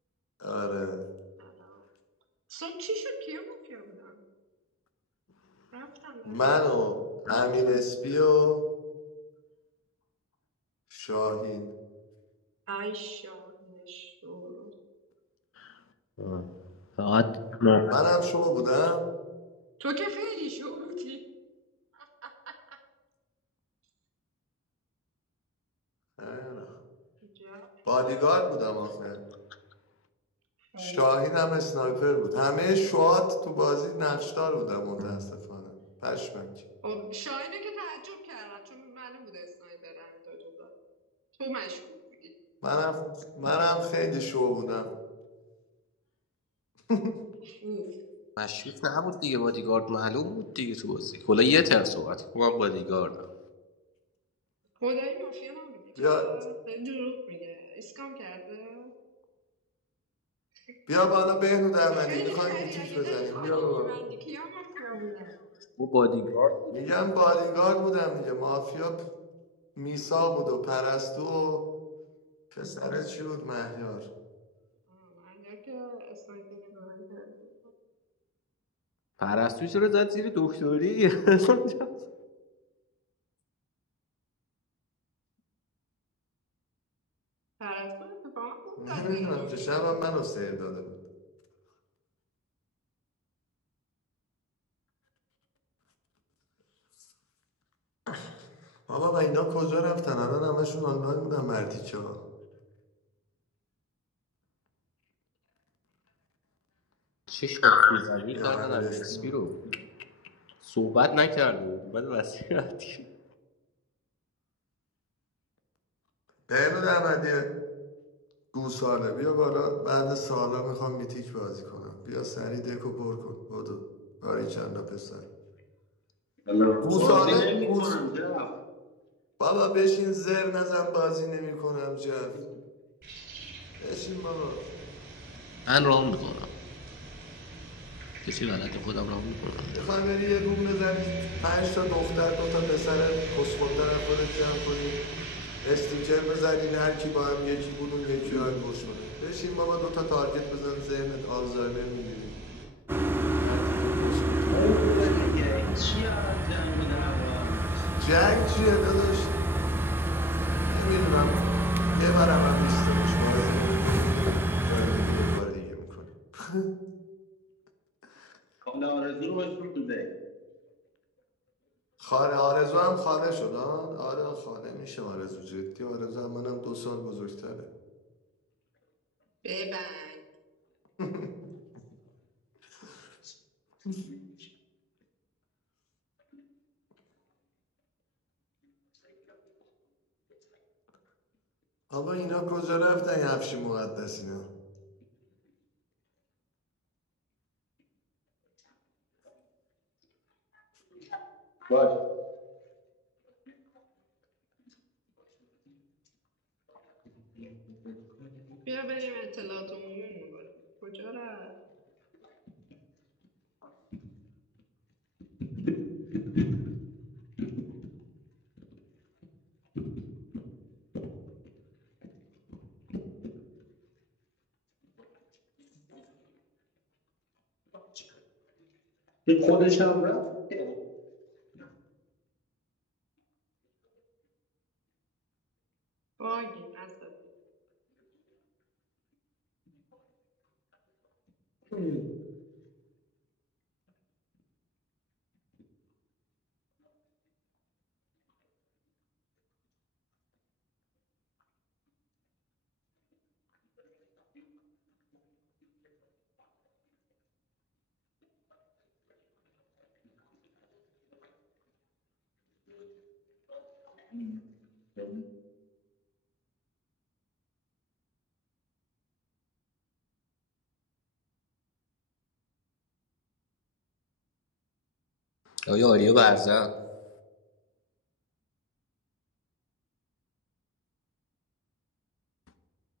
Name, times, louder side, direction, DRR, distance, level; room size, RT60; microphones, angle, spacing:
voice 1, 0.4-1.0 6.2-7.0 7.3-8.7 10.9-11.7 17.9-19.0 26.2-26.7 27.9-29.2 30.8-35.2 35.5-35.7 36.0-36.5 42.6-43.0 43.4-44.9 46.9-47.2 56.0-56.3 60.9-63.9 66.7-69.0 69.8-71.6 72.6-74.0 88.8-90.9 98.1-98.4 98.9-102.2 108.3-109.3 109.6-109.7 116.5-117.5 118.5-123.8 124.2-125.2 126.8-128.0 129.4-132.3 133.8-134.6 139.7-141.1 141.4-145.0 145.6-152.3 153.4-154.6 154.9-155.3 157.9-159.3 160.7-161.4 161.8-166.1 166.3-166.7 168.2-168.3 172.0-177.6 181.0-181.3 182.8-183.1 183.8-184.0 191.9-194.4, left 2 dB, 90° left, 8 dB, 1.2 m, -28 dB
voice 2, 1.4-1.9 2.5-4.2 5.7-6.4 12.7-14.7 19.8-21.2 21.9-22.8 27.3-28.2 30.7-31.0 35.0-35.1 36.8-40.7 41.4-41.8 42.1-42.3 43.4-43.5 47.4-47.9 54.8-58.9 60.5-60.8 61.9-65.3 74.9-77.7 87.6-90.0 179.4-180.2 208.7-210.5 210.8-211.6 236.2-237.3, right 2 dB, 75° right, 5 dB, 1.5 m, -38 dB
voice 3, 16.2-16.5 17.0-17.2 17.6-17.9 48.4-53.1 65.8-66.5 79.2-81.9 107.3-109.5 110.8-113.0 135.7-136.4 138.2-139.8 275.7-276.7, left 5 dB, 70° left, 13 dB, 0.6 m, -25 dB
voice 4, 126.5-128.5 132.3-132.4 148.2-148.5 154.5-157.9 168.7-170.1 183.2-183.3 184.1-184.2 201.1-201.2 201.6-201.9 207.4-207.5 207.8-207.9 208.2-208.6 215.6-215.7 216.1-216.8 217.4-217.5 219.7-219.9 225.9-226.0 229.3-230.2 230.5-230.7 241.7-242.0 262.7-262.8 263.5-263.6 264.1-264.4 265.0-265.2, left 1 dB, 50° left, 5 dB, 1.4 m, -28 dB
sound 1, 133.0-152.6, right 1 dB, 40° right, 3.0 m, -40 dB
sound 2, 152.9-165.4, right 1 dB, 10° right, 0.5 m, -27 dB
10.0 x 7.7 x 5.4 m, 1.2 s
head